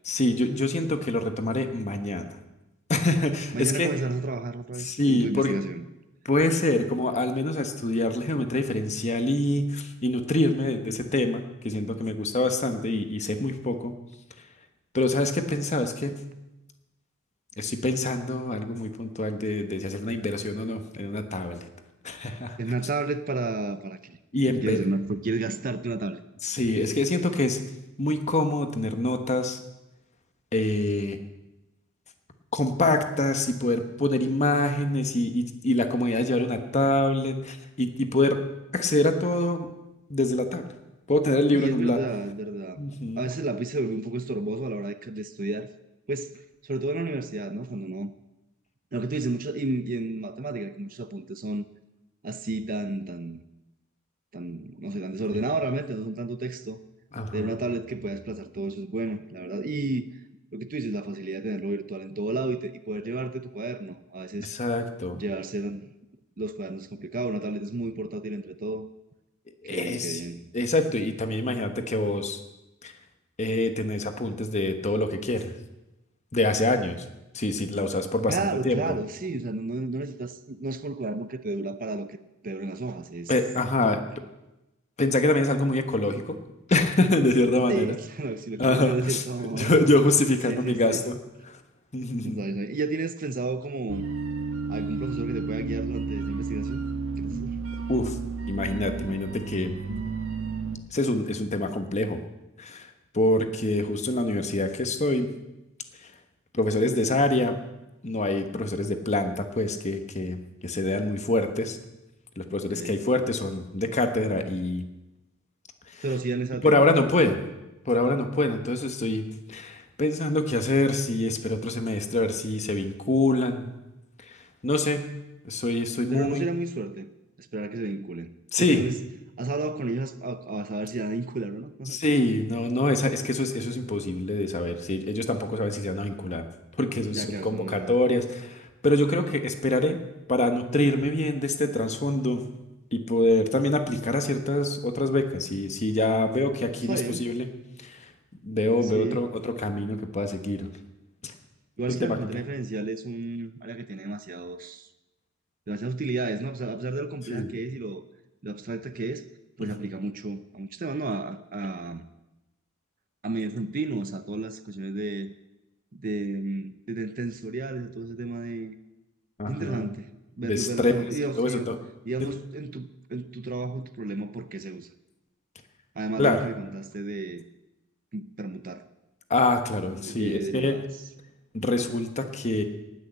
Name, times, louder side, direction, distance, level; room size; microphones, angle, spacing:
voice 1, 0.0-2.4 2.9-3.9 4.8-5.5 6.2-13.9 14.9-16.2 17.6-21.7 22.0-22.6 24.3-24.8 26.4-27.6 28.0-29.6 30.5-31.2 32.5-38.4 38.7-39.7 40.1-40.6 41.1-42.0 42.8-43.3 57.1-57.5 64.4-65.2 69.6-70.2 70.5-72.4 72.8-72.9 73.4-75.5 76.3-77.0 77.3-78.4 78.6-79.0 83.3-84.0 85.0-86.4 86.7-87.9 88.6-89.2 89.5-91.2 91.5-91.6 91.9-92.4 97.9-98.2 98.5-99.7 100.9-102.2 102.6-102.9 103.1-105.3 106.5-107.6 108.0-111.8 112.4-114.8 115.9-116.0 116.6-117.4 117.8-119.2 119.5-123.6 124.3-124.4 124.6-125.1 125.4-126.4 128.5-128.8 131.9-136.4 136.8-140.0 140.3-142.4 142.9-147.5 147.8-148.0 148.4-150.7 151.2-151.3 151.9-152.2 157.3-157.5 159.6-159.7 169.4-169.9 170.4-170.9 171.4-171.7 172.2-172.3 176.2-176.4 179.3-180.8 181.5-182.6, left 2 dB, 35° left, 1.2 m, -25 dB
voice 2, 3.5-5.8 22.6-24.2 24.6-26.2 41.5-42.8 43.2-45.7 46.1-48.1 48.9-51.7 52.2-53.4 54.3-56.8 57.3-60.1 60.5-64.5 65.1-65.9 66.4-68.9 69.6-70.5 78.3-82.2 82.4-83.3 83.8-83.9 87.7-89.7 90.5-91.0 92.2-94.1 94.7-96.8 97.2-97.6 112.7-113.0 116.0-116.8 126.1-127.1 127.4-128.3 128.6-129.0 129.4-132.0 137.1-138.0 146.9-147.3 148.8-149.2 151.8-154.9 155.7-158.0 158.4-159.2 159.6-162.0 163.2-165.3 165.9-168.8 169.5-170.1 170.4-171.7 172.0-174.9 176.0-177.4 178.1-178.8 180.0-180.8, right 2 dB, 40° right, 0.6 m, -32 dB
sound 1, 93.9-100.7, right 4 dB, 70° right, 1.6 m, -32 dB
19.0 x 6.5 x 8.1 m
head